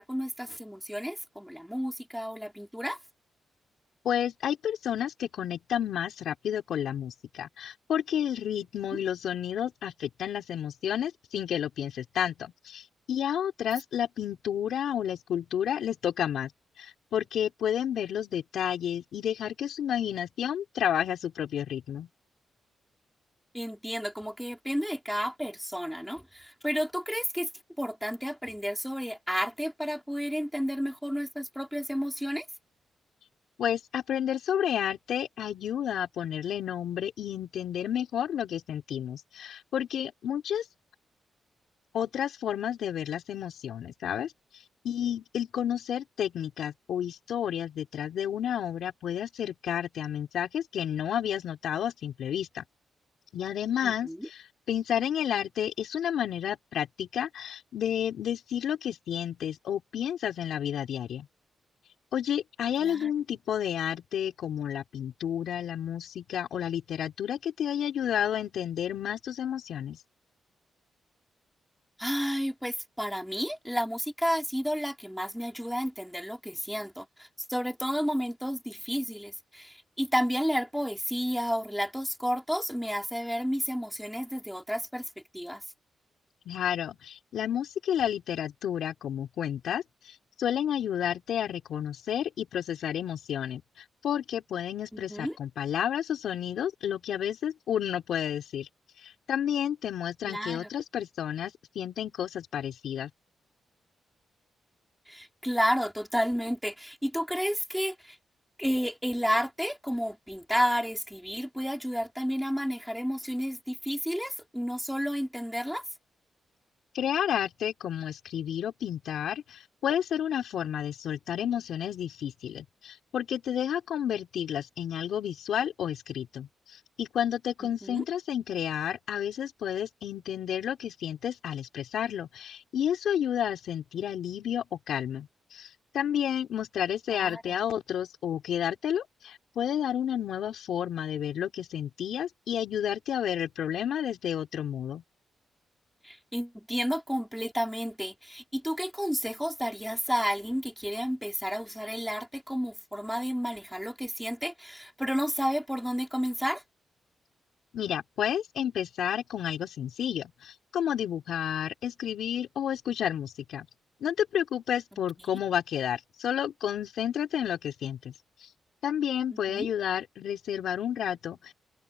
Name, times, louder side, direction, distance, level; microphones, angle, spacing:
voice 1, 0.0-3.0 8.9-9.0 23.5-27.5 27.8-32.4 53.8-54.3 62.8-63.1 72.0-85.1 85.3-85.6 94.9-95.4 100.3-100.7 105.1-108.2 108.6-115.8 127.8-128.0 137.1-137.6 146.0-156.6 169.3-169.7, equal, ahead, 4.4 m, -31 dB
voice 2, 4.0-16.5 16.8-22.1 33.6-40.6 41.9-44.3 44.8-52.6 53.3-61.3 62.1-70.0 86.5-98.7 99.0-103.1 116.9-135.7 135.9-145.0 157.7-163.7 164.0-168.1 168.4-168.5 168.8-171.5, left 9 dB, 80° left, 5.3 m, -31 dB
wide cardioid pair, 140°, 0 cm